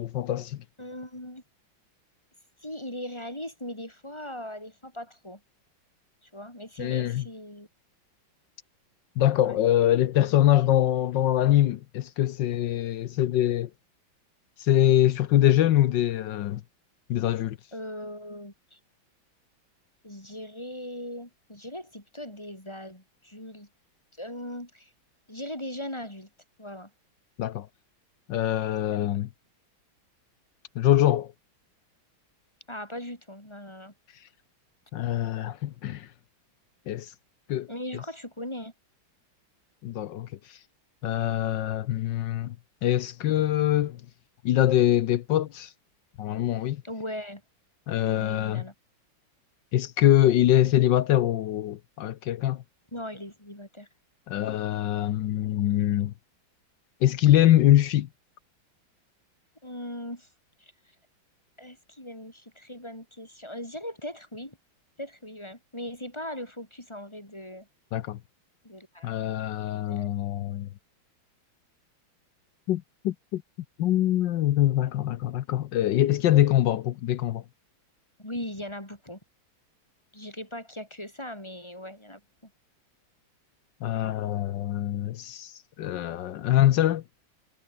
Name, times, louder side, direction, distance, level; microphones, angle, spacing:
voice 1, 0.0-0.6 6.8-7.2 9.2-13.7 14.6-16.6 17.1-17.6 27.4-27.7 28.3-29.3 30.8-31.3 34.9-36.1 36.9-37.1 37.5-37.7 39.8-40.6 41.0-42.6 42.8-44.0 44.4-45.7 46.2-46.8 47.9-48.6 49.7-52.6 54.3-56.1 57.0-58.1 67.9-68.2 69.0-70.7 72.7-73.4 73.8-77.4 83.8-85.5 85.8-87.0, left 13 dB, 70° left, 1.3 m, -24 dB
voice 2, 0.8-1.4 2.6-5.4 6.3-7.7 9.4-9.6 17.7-18.8 20.0-23.7 24.2-24.9 25.3-26.3 26.6-26.9 28.9-29.1 32.7-33.9 37.7-38.7 46.8-47.4 48.2-48.7 52.9-53.9 59.6-60.3 60.6-60.7 61.6-64.6 65.0-67.7 68.6-69.2 69.9-70.1 70.4-70.6 78.2-79.2 80.1-82.2, left 1 dB, 15° left, 4.5 m, -39 dB
omnidirectional pair, 2.2 m